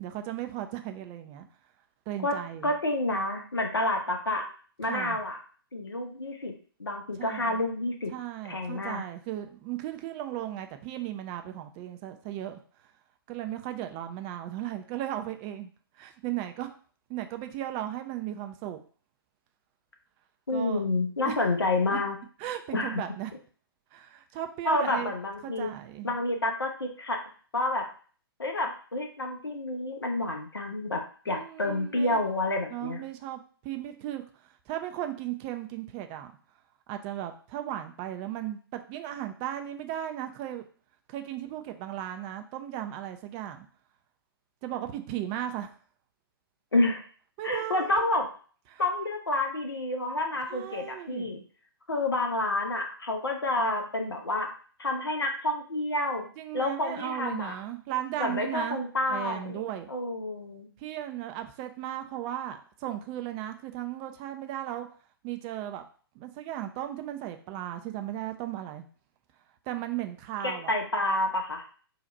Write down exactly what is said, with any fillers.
เดี๋ยวเขาจะไม่พอใจอะไรอย่างเงี้ยเกรงก็ใจก็จริงนะเหมือนตลาดตักอะมะค่ะนาวอะสี่ลูกยี่สิบบางทีใช่ก็ห้าลูกยี่สิบใช่แพงเข้าใจมากคือมันขึ้นขึ้นลงลงไงแต่พี่มีมะนาวเป็นของตัวเองซะซะเยอะก็เลยไม่ค่อยเดือดร้อนมะนาวเท่าไหร่ก็เลยเอาไปเองไหนๆก็ไหนๆก็ไปเที่ยวเราให้มันมีความสุขอืก็ มน่าสนใจมาก เป็นคนแบบนั้นชอบเปรี้ก็ยวแต่แบบไอ้เหมือนบางเข้าทีใจบางทีตั๊กก็คิดค่ะว่าแบบเฮ้ยแบบเฮ้ยน้ำจิ้มนี้มันหวานจังแบบอยาอืกเติมมเปไม่รี้ยวอะไรแบบเนาะเนี้ยไม่ชอบพี่ไม่คือถ้าเป็นคนกินเค็มกินเผ็ดอ่ะอาจจะแบบถ้าหวานไปแล้วมันแต่ยิ่งอาหารใต้นี่ไม่ได้นะเคยเคยกินที่ภูเก็ตบางร้านนะต้มยำอะไรสักอย่างจะบอกว่าผิดผีมากค่ะไม่ได้มันต้องแบบต้องเลือกร้านดีๆเพราะถ้ามาใชภูเก็ตอ่ะพี่่คือบางร้านอ่ะเขาก็จะเป็นแบบว่าทำให้นักท่องเที่ยวจริงแล้วนะคนไม่ที่เอาเลยทำนะอ่ะร้านดัแบบไม่ใช่งด้วยนะคนใต้แพงด้วยโอ้พี่อัพเซตมากเพราะว่าส่งคืนเลยนะคือทั้งรสชาติไม่ได้แล้วมีเจอแบบมันสักอย่างต้มที่มันใส่ปลาที่จำไม่ได้ว่าต้มอะไรแต่มันเหม็นคาแกวงไตอ่ะปลาปะคะ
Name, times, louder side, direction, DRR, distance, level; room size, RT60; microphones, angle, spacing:
voice 1, 0.0-1.5 2.1-2.7 4.8-5.2 7.2-7.6 8.1-12.6 13.3-15.7 16.0-16.7 17.1-18.8 20.5-20.9 21.2-21.4 21.9-22.0 22.4-23.3 23.9-25.1 25.4-26.2 31.3-32.2 32.7-36.3 36.9-40.7 41.1-43.7 44.6-45.7 47.4-47.9 48.7-48.8 50.5-51.4 56.4-59.9 60.8-64.9 65.2-65.8 66.2-68.8 69.7-70.7, right 12 dB, 20° right, 7 dB, 0.3 m, -36 dB
voice 2, 2.6-4.5 4.8-5.4 5.7-6.5 6.8-8.1 8.5-9.0 20.5-22.2 22.7-23.0 24.7-25.7 26.0-27.2 27.5-27.8 28.4-33.0 46.7-47.0 47.4-48.3 48.8-51.4 51.9-54.5 54.8-56.3 56.5-57.5 58.2-59.6 59.9-60.7 70.4-71.6, left 2 dB, 75° left, 3 dB, 0.9 m, -29 dB
3.9 x 2.4 x 4.1 m, 0.43 s
figure-of-eight pair, 125°, 13 cm